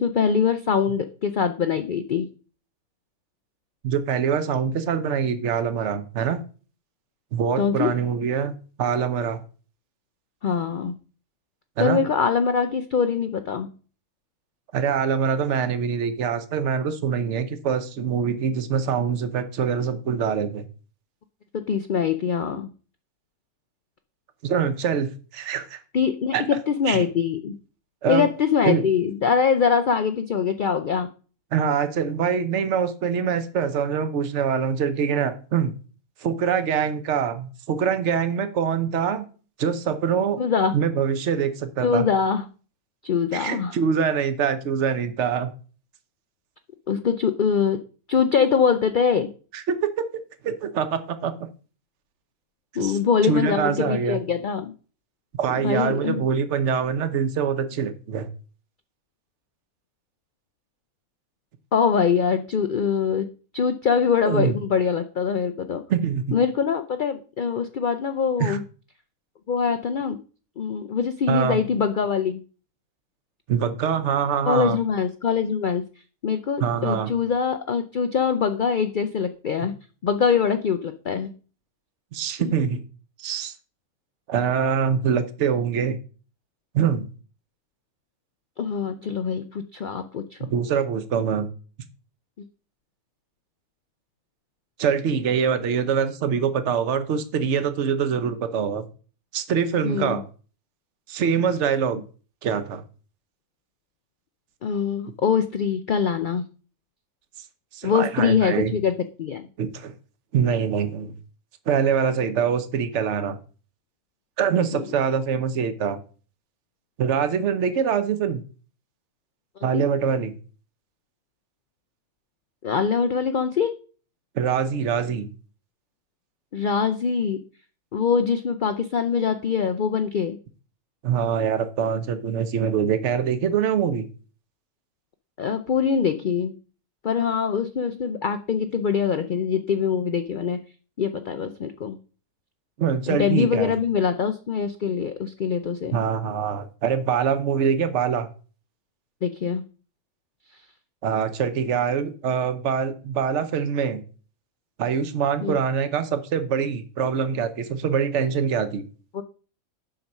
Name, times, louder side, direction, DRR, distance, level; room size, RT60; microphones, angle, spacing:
voice 1, 0.0-2.3 7.6-7.9 10.4-11.0 11.8-13.7 21.5-22.7 25.9-27.6 28.1-31.1 40.4-40.8 41.8-42.5 43.0-43.7 46.9-47.8 48.1-49.3 52.8-54.7 55.6-56.2 61.7-63.3 63.5-65.8 66.3-68.6 69.5-70.2 70.6-72.4 74.4-75.8 76.2-79.7 80.0-81.3 82.4-82.6 88.6-90.4 99.8-100.2 104.6-106.4 107.8-108.9 109.2-109.5 114.7-114.9 119.6-119.8 122.6-123.7 126.5-127.4 127.9-130.4 135.4-136.6 137.0-140.6 141.0-142.0 143.1-146.0 149.2-149.6 155.4-155.6 159.1-159.2, left 6 dB, 70° left, 9 dB, 0.4 m, -23 dB
voice 2, 3.8-6.4 7.3-8.5 8.8-9.4 11.8-12.0 14.7-20.7 24.4-25.8 26.3-26.4 26.9-27.1 28.0-28.3 28.6-28.9 31.5-35.7 36.2-39.3 39.6-40.4 40.7-42.0 43.3-45.5 49.5-50.1 50.4-51.5 52.8-54.2 55.4-58.3 64.3-64.6 65.9-66.4 68.4-68.6 71.3-71.6 73.5-74.8 76.6-77.1 82.1-82.8 83.2-83.5 84.3-86.0 86.7-87.1 90.4-91.5 94.8-98.9 99.3-100.2 101.1-102.0 102.4-102.8 107.7-108.7 109.6-109.9 110.3-111.1 111.7-113.4 114.4-116.0 117.0-118.4 119.6-120.4 124.3-125.3 131.0-134.1 142.8-143.7 145.9-148.3 151.0-154.0 154.8-158.8, right 7 dB, 55° right, 10 dB, 1.1 m, -24 dB
7.6 x 5.9 x 5.4 m, 0.39 s
omnidirectional pair, 1.5 m